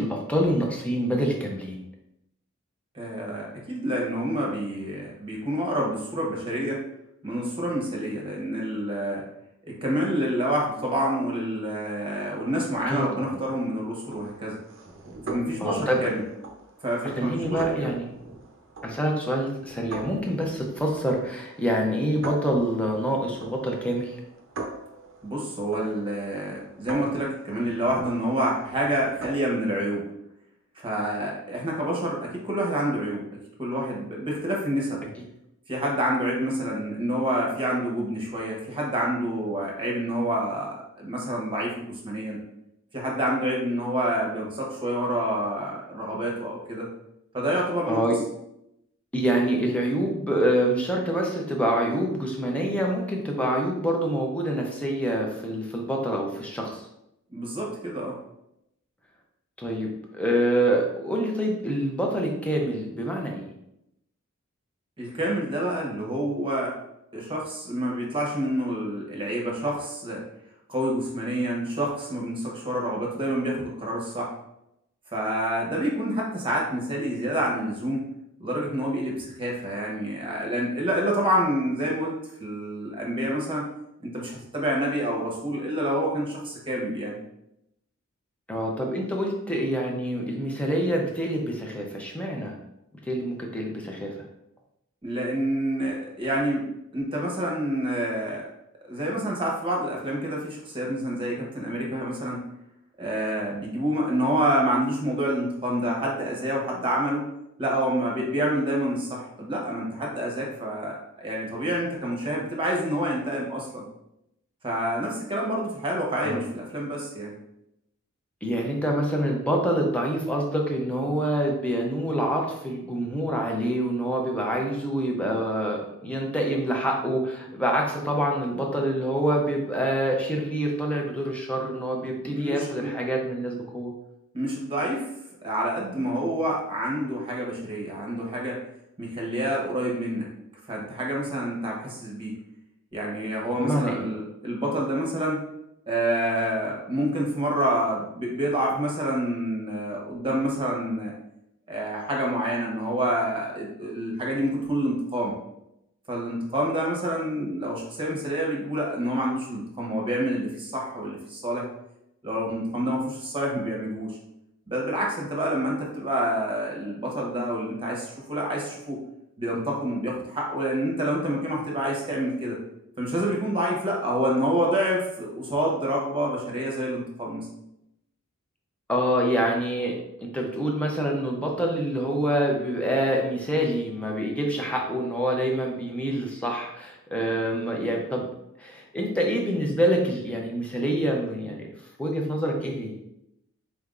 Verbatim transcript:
الأبطال الناقصين بدل الكاملين؟ آآ أكيد لإن هُم بي بيكونوا أقرب للصورة البشرية من الصورة المثالية، لإن ال الكمال لله وحده طبعًا ولل والناس معيّنة أكيد. ربنا اختارهم من الرسل وهكذا، فما فيش آه، بشر طيب كامل، ففي خلّيني المنظور بقى يعني أسألك سؤال سريع، ممكن بس تفسّر يعني إيه بطل ناقص وبطل كامل؟ بُص، هو ال زي ما قُلت لك الكمال لله وحده إن هو حاجة خالية من العيوب، فإحنا كبشر أكيد كل واحد عنده عيوب، أكيد كل واحد ب باختلاف النسب، أكيد. في حد عنده عيب مثلًا إن هو في عنده جُبن شوية، في حد عنده عيب إن هو مثلًا ضعيف جسمانيًا، في حد عنده عيب إن هو بينساق شوية ورا رغباته أو كده، فده يعتبر آه، نقص. يعني العيوب آآ مش شرط بس تبقى عيوب جسمانية، ممكن تبقى عيوب برضه موجودة نفسية في ال في البطل أو في الشخص. بالضبط كده آه. طيب آآ قُل لي طيب البطل الكامل بمعنى إيه؟ الكامل ده بقى اللي هو شخص ما بيطلعش منّه ال العيبة، شخص قوي جسمانيًا، شخص ما بينساقش ورا رغباته، دايمًا بياخد القرار الصح، فده بيكون حتى ساعات مثالي زيادة عن اللزوم، لدرجة إن هو بيقلب سخافة يعني آآ لأن إلا إلا طبعًا زي ما قُلت في الأنبيا مثلًا، أنت مش هتتّبع نبي أو رسول إلا لو هو كان شخص كامل يعني. آه، طب أنت قُلت يعني المثالية بتقلب بسخافة، اشمعنى بتقلب ممكن تقلب بسخافة؟ لإن يعني أنت مثلًا آه، زي مثلًا ساعات في بعض الأفلام كده في شخصيات مثلًا زي كابتن أمريكا مثلًا آآ بيجيبوه م إن هو ما عندوش موضوع الانتقام ده، حد أذاه وحد عمله، لأ هو ما بي بيعمل دايمًا الصح، طب لأ ما أنت حد أذاك ف يعني طبيعي أنت كمشاهد بتبقى عايز إن هو ينتقم أصلًا، فنفس الكلام برضه في الحياة الواقعية مش آه. في الأفلام بس يعني. يعني أنت مثلًا البطل الضعيف قصدك إن هو بينول عطف الجمهور عليه، وإن هو بيبقى عايزه يبقى ينتقم لحقه، بعكس طبعًا البطل اللي هو بيبقى شرير طالع بدور الشر، إن هو بيبتدي مش ياخد الحاجات من الناس بقوة. مش الضعيف على قد ما هو عنده حاجة بشرية، عنده حاجة مخلّياه قريب منّك، فأنت حاجة مثلًا أنت حاسس بيه، يعني هو بمعنى مثلًا إيه؟ ال البطل ده مثلًا آآ ممكن في مرّة ب بيضعف مثلًا آه، قدّام مثلًا آآ حاجة معيّنة، إن هو ال الحاجة دي ممكن تكون الانتقام، فالانتقام ده مثلًا لو شخصية مثالية بيجيبوا لأ، إن هو ما عندوش الانتقام، هو بيعمل اللي فيه الصح واللي فيه الصالح. لو الانتقام ده ما فيهوش الصالح ما بيعملهوش. بل بالعكس أنت بقى لمّا أنت بتبقى البطل ده أو اللي أنت عايز تشوفه، لأ عايز تشوفه بينتقم وبياخد حقه، لإن أنت لو أنت مكانه هتبقى عايز تعمل كده. فمش لازم يكون ضعيف لأ، هو إن هو ضِعف قصاد رغبة بشرية زي الانتقام مثلًا. آه، يعني أنت بتقول مثلًا إنه البطل اللي هو بيبقى مثالي، ما بيجيبش حقه، إن هو دايمًا بيميل للصح، آمم، يعني طب أنت إيه بالنسبة لك ال يعني المثالية م يعني في وجهة نظرك إيه هي؟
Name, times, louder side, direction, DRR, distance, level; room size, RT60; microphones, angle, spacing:
voice 1, 0.0-1.8 12.9-13.4 15.6-16.0 17.2-18.1 18.8-24.2 47.9-48.2 49.1-56.8 59.6-63.5 88.5-92.6 93.1-94.1 116.2-116.4 118.4-133.9 143.6-144.1 178.9-188.3 188.6-191.7 192.0-192.9, right 1 dB, 5° left, 0 dB, 0.6 m, -26 dB
voice 2, 2.9-6.8 7.2-9.2 9.7-14.6 15.3-16.2 16.8-17.9 25.2-30.0 30.7-33.2 33.6-35.0 35.7-42.4 42.9-46.9 47.3-48.0 57.3-58.2 65.0-66.7 67.1-70.2 70.7-74.3 75.1-78.0 78.4-83.6 84.0-87.2 95.0-96.6 96.9-98.4 98.9-102.4 103.0-107.2 107.6-113.8 114.6-117.3 132.2-132.9 134.3-135.0 135.4-138.6 139.0-140.2 140.7-142.3 142.9-145.4 145.9-151.1 151.7-155.3 156.1-161.6 162.2-164.2 164.7-169.0 169.4-172.6 173.0-177.5, right 1 dB, 25° right, -2 dB, 1.0 m, -28 dB
sound 1, 14.0-29.6, right 3 dB, 65° right, 0.7 m, -41 dB
4.5 x 3.4 x 2.5 m, 0.82 s
head